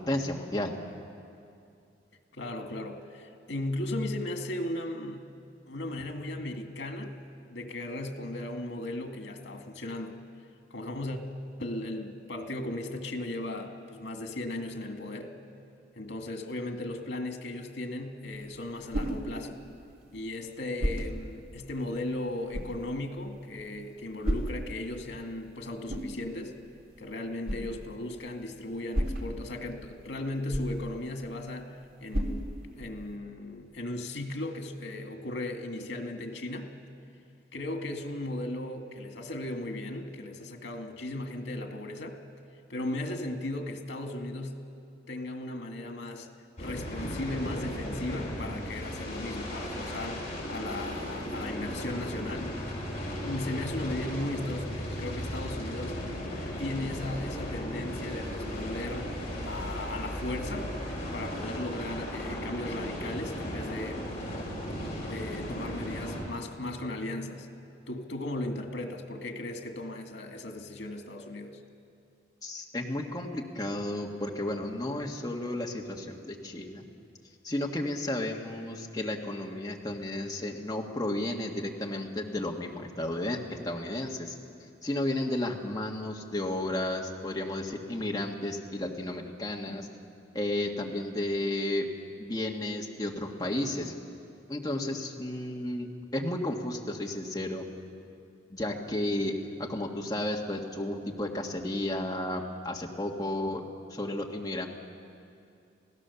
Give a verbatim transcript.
potencia mundial. Claro, claro. E incluso a mí se me hace una, una manera muy americana de querer responder a un modelo que ya estaba funcionando. Como sabemos, el, el Partido Comunista Chino lleva pues, más de cien años en el poder. Entonces, obviamente los planes que ellos tienen eh, son más a largo plazo. Y este, este modelo económico que, que involucra que ellos sean pues, autosuficientes, que realmente ellos produzcan, distribuyan, exporten, o sea, que realmente su economía se basa en, en, en un ciclo que eh, ocurre inicialmente en China. Creo que es un modelo que les ha servido muy bien, que les ha sacado muchísima gente de la pobreza, pero me hace sentido que Estados Unidos tenga una manera más responsiva y más defensiva para querer hacer lo mismo, para forzar a la, a la inversión nacional. Se me hace una medida muy Estados Unidos. Creo que Estados Unidos tiene esa, esa tendencia de responder a, a la fuerza para poder lograr eh, cambios radicales en vez de, de tomar medidas más, más con alianzas. ¿Tú, ¿Tú cómo lo interpretas? ¿Por qué crees que toma esa, esas decisiones Estados Unidos? Es muy complicado porque, bueno, no es solo la situación de China, sino que bien sabemos que la economía estadounidense no proviene directamente de los mismos estadounidenses, sino vienen de las manos de obras, podríamos decir, inmigrantes y latinoamericanas, eh, también de bienes de otros países. Entonces, mmm, es muy confuso, te soy sincero, ya que, ah, como tú sabes, pues hubo un tipo de cacería hace poco sobre los inmigrantes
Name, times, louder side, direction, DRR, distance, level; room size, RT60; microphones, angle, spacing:
voice 1, 0.1-0.7 72.4-76.8 77.4-84.4 84.8-89.9 90.3-91.9 92.2-93.9 94.5-97.6 98.5-99.3 99.6-103.6 103.9-104.7, left 1 dB, 20° left, 0 dB, 1.7 m, -33 dB
voice 2, 2.3-5.2 5.7-7.1 7.5-10.2 10.7-11.2 11.6-15.3 16.0-19.6 20.1-26.5 27.0-31.7 32.0-36.7 37.5-42.2 42.7-44.6 45.1-46.3 46.6-52.6 53.1-56.0 56.6-59.1 59.4-60.7 61.1-64.1 65.0-67.5 67.9-71.6, left 1 dB, 90° left, 4 dB, 2.1 m, -36 dB
sound 1, 18.3-33.2, equal, 55° right, 2.3 m, -37 dB
sound 2, 46.6-66.2, equal, 35° left, 6.4 m, -36 dB
28.5 x 16.5 x 7.0 m, 2.5 s
head